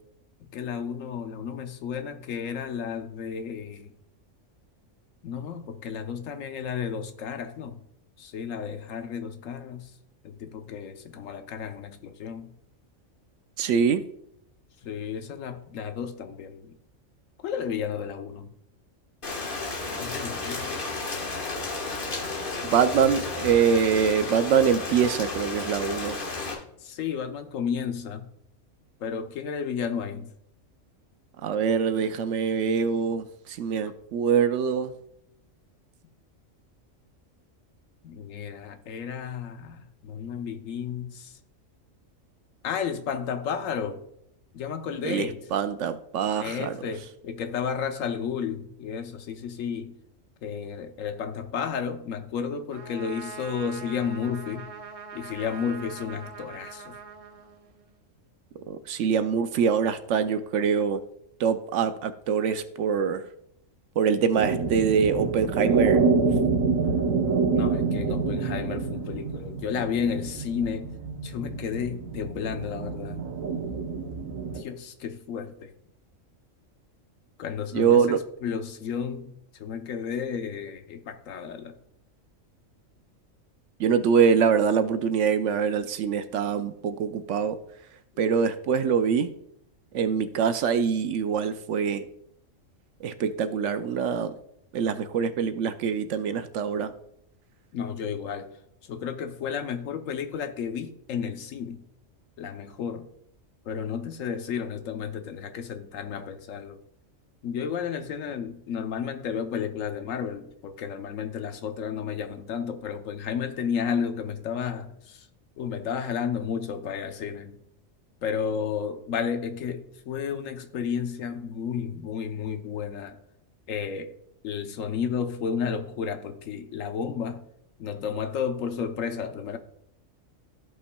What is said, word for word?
Que la uno la uno me suena que era la de... No, no, porque la dos también era de dos caras, ¿no? Sí, la de Harry dos caras, el tipo que se quemó la cara en una explosión. Sí. Sí, esa es la, la dos también. ¿Cuál era el villano de la uno? No se me olvida. Batman, eh, Batman empieza, creo que es la uno. Sí, Batman comienza, pero ¿quién era el villano ahí? A ver, déjame ver si me acuerdo. Era, era Batman Begins. Ah, el espantapájaro. Ya me El acordé. espantapájaros. Este, el que estaba Ra's al Ghul y eso, sí, sí, sí. Que el, el espantapájaro, me acuerdo porque lo hizo Cillian Murphy. Y Cillian Murphy es un actorazo. Cillian Murphy ahora está, yo creo, top a- actores por, por el tema este de Oppenheimer. No, es que Oppenheimer fue un película. Yo la vi en el cine, yo me quedé temblando, la verdad. Dios, qué fuerte. Cuando sonó Yo esa no, explosión, yo me quedé impactada, la verdad. yo no tuve, la verdad, la oportunidad de irme a ver al cine, estaba un poco ocupado, pero después lo vi en mi casa y igual fue espectacular. Una de las mejores películas que vi también hasta ahora. No, yo igual. Yo creo que fue la mejor película que vi en el cine. La mejor. Pero no te sé decir, honestamente, tendría que sentarme a pensarlo. Yo igual en el cine normalmente veo películas de Marvel, porque normalmente las otras no me llaman tanto, pero Oppenheimer tenía algo que me estaba, uh, me estaba jalando mucho para ir al cine. Pero vale, es que fue una experiencia muy, muy, muy buena. Eh, el sonido fue una locura porque la bomba nos tomó a todos por sorpresa la primera.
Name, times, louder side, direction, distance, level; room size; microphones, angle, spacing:
voice 1, 0.4-3.9 5.2-7.8 8.2-9.9 10.2-12.5 14.8-16.7 17.4-18.5 20.0-20.8 23.0-23.2 26.8-28.3 29.0-30.3 38.0-41.4 42.6-44.0 44.5-45.4 46.4-50.0 50.4-54.7 55.1-57.0 67.5-70.9 71.2-73.2 74.5-75.7 77.4-81.8 97.7-98.6 98.8-101.9 102.4-103.1 103.6-106.8 107.4-115.3 115.6-117.6 118.2-123.2 123.7-124.2 124.4-127.5 127.8-129.6, left 7 dB, 75° left, 1.1 m, -32 dB
voice 2, 13.6-14.0 22.6-26.2 31.4-34.9 45.0-46.8 58.7-61.0 61.4-63.2 64.0-66.3 77.7-78.2 83.8-87.6 88.2-89.3 89.9-92.0 93.0-94.3 94.7-96.9, right 7 dB, 70° right, 0.9 m, -24 dB
Rain, 19.2-26.5, left 3 dB, 40° left, 1.5 m, -33 dB
Trumpet, 52.7-58.0, right 5 dB, 50° right, 0.4 m, -42 dB
sound 1, 64.4-74.6, right 4 dB, 85° right, 1.3 m, -27 dB
14.5 x 5.6 x 2.2 m
omnidirectional pair, 1.4 m